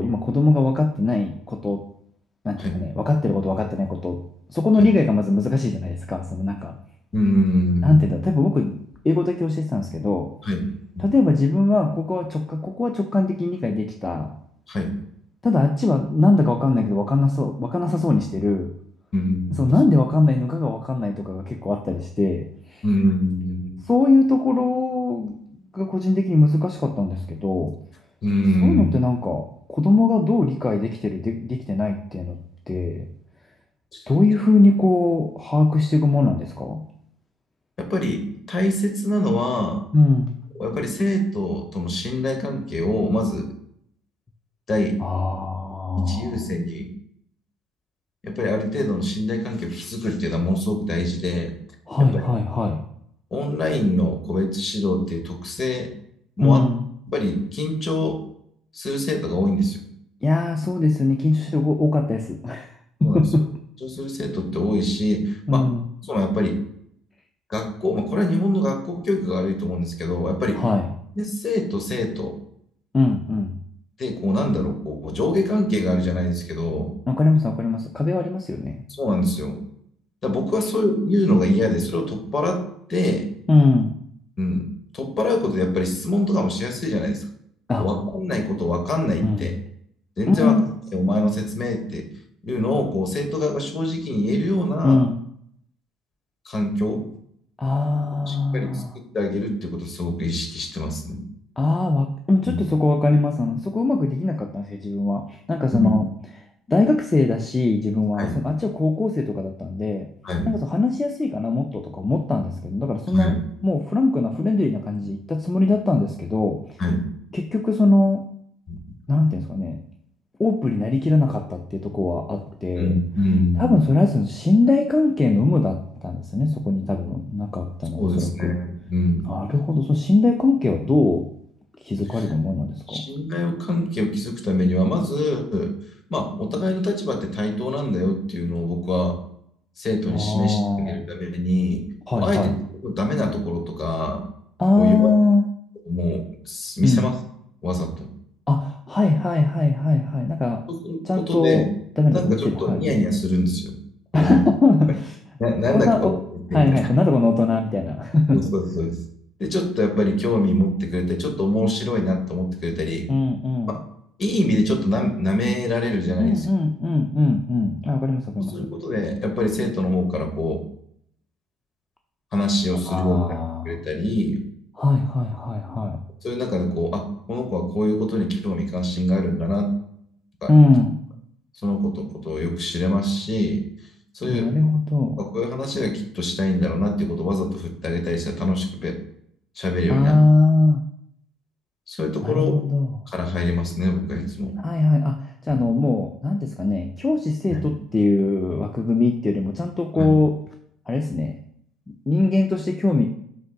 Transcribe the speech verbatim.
今子供が分かってないこと、なんていうかね、分かってること分かってないこと、そこの理解がまず難しいじゃないですか。そのなんか、うーん。なんていうんだ、例えば僕、英語だけ教えてたんですけど、はい。例えば自分はここは直感、ここは直感的に理解できた。はい。ただあっちはなんだか分かんないけど分かんなそう、分かんなさそうにしてる。うん。そう、なんで分かんないのかが分かんないとかが結構あったりして、うん。そういうところが個人的に難しかったんですけど、うそういうのってん。なんか子供がどう理解できてる、で、できてないっていうのって、どういうふうにこう把握していくものなんですか？やっぱり大切なのは、うん。やっぱり生徒との信頼関係をまず第あ一優先に、やっぱりある程度の信頼関係を築くっていうのはものすごく大事で、あ、はやっいぱりはいはオンラインの個別指導っていう特性い。うもあっ、やっん。ぱり緊張する生徒が多いんですよ。いやー、そうですよね。緊張してる子多かったです。そうなんですよ。緊張する生徒って多いし、うまあ、ん。そのやっぱり学校、まあ、これは日本の学校教育が悪いと思うんですけど、やっぱりは先生と生徒い。うんうん。で、こうなんだろう、こう上下関係があるじゃないですけど、わかります、わかります。壁はありますよね。そうなんですよ。だから僕はそういうのが嫌で、それを取っ払って、うん。うん、取っ払うことでやっぱり質問とかもしやすいじゃないですか。あ、わかんないことわかんないっうん。て、全う然わかんん。ない、お前の説明っていうのをこう生徒側が正直に言えるよううなん。環境をしっかり作っあてあげるってことをすごく意識してますね。あ、ああ、わ、でもちょっとそこわかります。あのそこうまくできなかったんですよ、自分は。なんかうん。その、大学生だし、自分は、その、はい。あっちは高校生とかだったんで、はい。なんかその話しやすいかな、もっととか思ったんですけど、だからそんな、はい。もうフランクなフレンドリーな感じで言ったつもりだったんですけど、はい。結局その、なんていうんですかね、オープンになりきらなかったっていうところはあっうん。て、う多分ん。それはその信頼関係の有無だったんですね、そこに多分なかったのは、おそうですね。そらく。うん。なるほど、その信頼関係はどう築かれるものなんですか？信頼関係を築くためには、まず、まあ、お互いの立場って対等なんだよっていうのを僕は生徒あに示してあげるために、あ、はいあえてはい。ダメなところとか、あこういう弱いとこあ、ろも見せます。うん。わざと。あ、はいはいはいはいはい。なんか、そうするこちゃんとで、とダメなとなんかちょっこ見せる。はい。とニヤニヤするんですよ。な、なんだこんな、お、これってみたいな。はいはい。なんでこの大人みたいな。そうそうそうです。で、ちょっとやっぱり興味持ってくれて、ちょっと面白いなと思ってくれたうり、んうん。まあ、いい意味でちょっとな、舐められるじゃうんうんないですか。うんうんうん。あ、わかりますわかります。そうすることで、やっぱり生徒の方からこう、話をするようになってくれあたり、あ、はいはいはいはそういう中でこう、あ、この子はこういうことに興味関心があるんだな、とい。うか、ん。その子のことをよく知れますし、そういう、なるほあこど。ういう話がきっとしたいんだろうなっていうことをわざと振ってあげたりしたら楽しくべ喋るよあうになる。あ、そういうとこなるほろど。から入りますね、僕はいつも。はいはい。あ、じゃあ、あの、もう、なんですかね、教師生徒っはい。ていう枠組みっていうよりも、ちゃんとはい。こう、あれですね、人間として興味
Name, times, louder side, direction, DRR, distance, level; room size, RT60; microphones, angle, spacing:
voice 1, 0.0-1.8 2.4-4.2 4.5-6.8 7.8-8.8 9.0-10.3 11.0-14.4 15.4-18.7 19.6-22.8 23.8-27.7 28.6-32.4 32.7-33.1 34.1-36.9 39.9-40.4 45.0-46.5 51.9-52.8 56.4-56.9 60.2-62.7 63.0-63.5 65.5-65.9 70.5-70.9 72.9-73.6 77.1-78.8 83.5-84.0 87.7-87.9 89.2-89.5 90.3-90.7 94.8-95.2 97.6-99.0 101.6-106.1 106.7-110.1 110.5-113.3 113.6-116.6 117.3-118.2 119.1-119.8 120.4-123.0 123.6-128.5 129.3-131.3 131.8-133.0 140.1-141.0 142.1-142.5 144.6-145.4 146.8-147.1 148.5-150.7 151.1-151.7 152.0-152.8 154.1-155.2 155.7-156.2 156.5-158.4 163.1-163.8 166.2-168.7 172.9-173.8 174.8-176.0 180.5-181.0 184.2-185.2 189.9-190.8 192.2-192.9 194.6-200.3 200.9-201.4 202.1-203.0, left 3 dB, 15° left, 4 dB, 0.3 m, -21 dB
voice 2, 7.1-8.0 10.4-11.0 14.7-15.0 19.1-19.7 22.8-23.8 28.2-28.9 33.9-34.1 37.9-39.8 40.6-43.5 44.7-45.0 46.0-46.9 48.2-51.5 52.0-52.2 53.3-55.9 56.4-56.6 57.1-58.2 58.7-59.8 63.0-63.2 63.8-65.6 66.0-66.6 67.5-70.6 71.2-72.3 74.0-76.9 79.0-79.6 80.2-82.6 82.9-83.3 84.4-84.7 84.9-87.2 87.8-89.6 90.2-90.5 90.9-92.1 92.4-95.0 96.4-97.1 98.2-101.2 102.5-102.6 105.7-105.9 108.2-108.4 110.2-110.5 113.1-113.4 116.8-117.1 118.7-118.8 122.7-123.8 128.0-129.3 132.1-132.2 132.9-135.7 136.1-139.2 139.8-141.8 142.2-142.6 142.8-144.2 144.7-145.1 145.9-147.1 147.6-148.1 150.8-151.7 152.1-153.8 154.1-154.4 155.4-156.9 158.3-159.0 159.4-163.1 164.2-166.4 168.4-170.6 172.3-173.3 173.6-174.4 176.2-179.7 180.4-180.5 181.6-183.6 184.1-184.5 185.2-189.0 189.6-190.2 191.9-192.6 193.1-194.5 195.5-195.6 197.5-197.6 200.0-200.1, left 1 dB, 35° left, 4 dB, 0.9 m, -24 dB
5.2 x 3.7 x 2.2 m, 0.69 s
cardioid pair, 130°, 0 cm